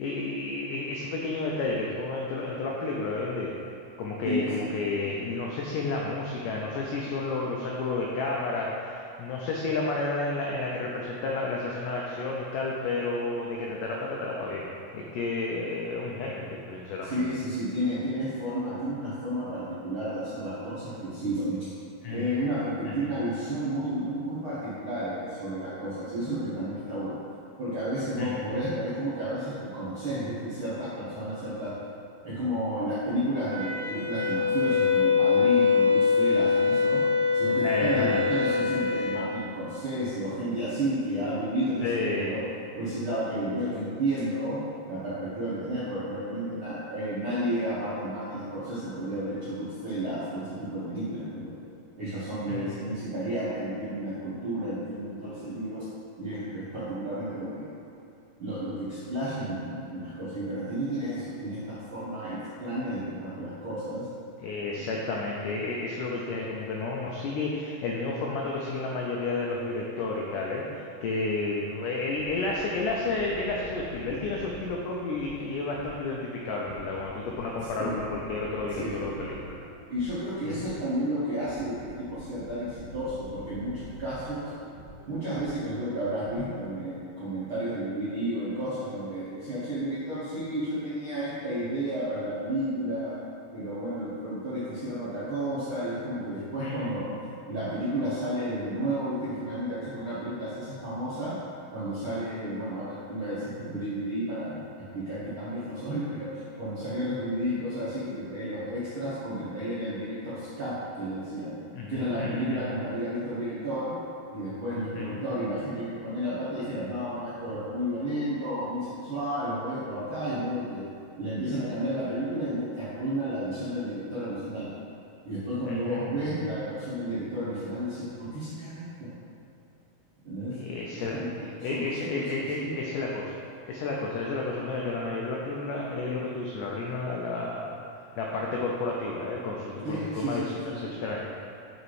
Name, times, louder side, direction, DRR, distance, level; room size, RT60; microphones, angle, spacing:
voice 1, 0.0-3.6 4.0-17.2 22.0-22.3 22.9-23.0 28.2-28.4 37.6-38.2 41.8-42.3 52.5-52.8 64.4-79.5 80.4-80.7 96.6-96.9 111.8-112.7 114.9-115.2 125.7-126.0 130.5-133.3 133.7-137.8 138.2-141.2, left 3 dB, 90° left, -2 dB, 1.8 m, -31 dB
voice 2, 4.2-4.7 17.0-21.7 22.1-27.2 27.6-31.7 32.2-37.0 37.3-42.4 42.7-44.6 44.9-51.6 52.0-55.8 56.2-57.7 58.4-64.1 64.7-64.9 77.8-78.0 78.8-78.9 79.9-84.5 85.1-93.1 93.5-97.1 97.5-101.4 101.7-111.5 111.9-113.9 114.3-120.8 121.2-124.7 125.2-129.1 130.2-130.5 130.9-132.8 139.8-140.9, right 1 dB, 70° right, -11 dB, 1.2 m, -32 dB
Wind instrument woodwind instrument, 33.5-39.2, left 5 dB, 85° right, 3.1 m, -24 dB
shimmer and stumble, 72.1-76.1 76.6-80.9 81.4-85.7 86.2-86.4, right 1 dB, 55° left, 2.4 m, -46 dB
7.8 x 4.2 x 4.8 m, 2.6 s
omnidirectional pair, 4.4 m